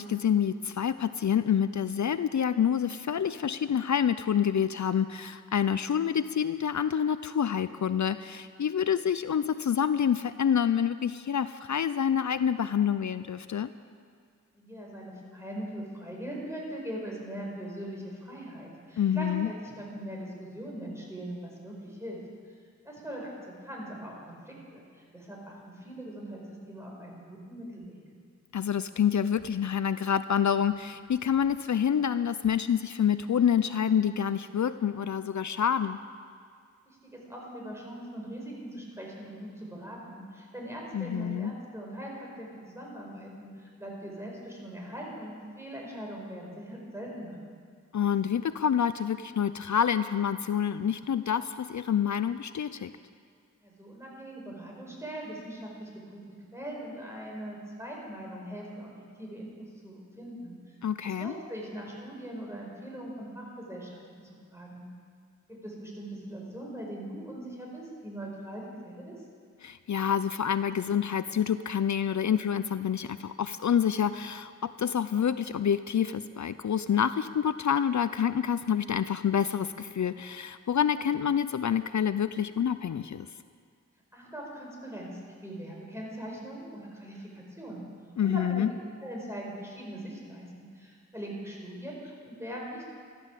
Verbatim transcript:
gesehen, wie zwei Patienten mit derselben Diagnose völlig verschiedene Heilmethoden gewählt haben. Einer Schulmedizin, der andere Naturheilkunde. Wie würde sich unser Zusammenleben verändern, wenn wirklich jeder frei seine eigene Behandlung wählen dürfte? Wenn jeder seine Heilmittel frei wählen könnte, gäbe es mehr persönliche Freiheit. Mhm. Gleichzeitig könnten mehr Diskussionen entstehen, was wirklich hilft. Das fördert Akzeptanz, aber auch Konflikte. Deshalb achten viele Gesundheitssysteme auf einen guten Mittelweg. Also das klingt ja wirklich nach einer Gratwanderung. Wie kann man jetzt verhindern, dass Menschen sich für Methoden entscheiden, die gar nicht wirken oder sogar schaden? Wichtig ist offen über Chancen und Risiken zu sprechen und gut zu beraten. Wenn Ärztinnen und Mhm. Ärzte und Heilpraktiker zusammenarbeiten, bleibt die Selbstbestimmung erhalten und Fehlentscheidungen werden sel- seltener. Und wie bekommen Leute wirklich neutrale Informationen und nicht nur das, was ihre Meinung bestätigt? Also unabhängige Beratungsstellen, wissenschaftlich geprüfte Quellen und eine Zweitmeinung helfen, objektive Infos zu finden. Es Okay. lohnt sich, nach Studien oder Empfehlungen von Fachgesellschaften zu fragen. Gibt es bestimmte Situationen, bei denen du unsicher bist, wie neutral die Quelle ist? Ja, also vor allem bei Gesundheits-YouTube-Kanälen oder Influencern bin ich einfach oft unsicher, ob das auch wirklich objektiv ist. Bei großen Nachrichtenportalen oder Krankenkassen habe ich da einfach ein besseres Gefühl. Woran erkennt man jetzt, ob eine Quelle wirklich unabhängig ist? Achte auf Transparenz wie Werbekennzeichnungen oder Qualifikationen. Unabhängige Mhm. Quellen zeigen verschiedene Sichtweisen, verlinken Studien und werben nicht.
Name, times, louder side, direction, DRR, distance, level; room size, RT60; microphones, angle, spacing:
voice 1, 0.0-13.7 19.0-19.5 28.5-36.0 40.9-41.5 47.9-52.9 60.8-61.3 69.6-83.3 88.2-88.7, left 8 dB, 70° left, 13 dB, 0.5 m, -27 dB
voice 2, 14.5-22.2 22.8-23.3 23.6-24.8 25.1-26.4 26.7-28.0 36.9-47.4 53.6-56.2 56.5-58.9 59.2-60.7 61.0-64.8 65.5-69.1 84.1-87.9 88.2-88.7 89.0-92.9, right 1 dB, 10° right, -2 dB, 4.8 m, -41 dB
14.0 x 13.5 x 7.4 m, 2.1 s
wide cardioid pair, 65°, 30 cm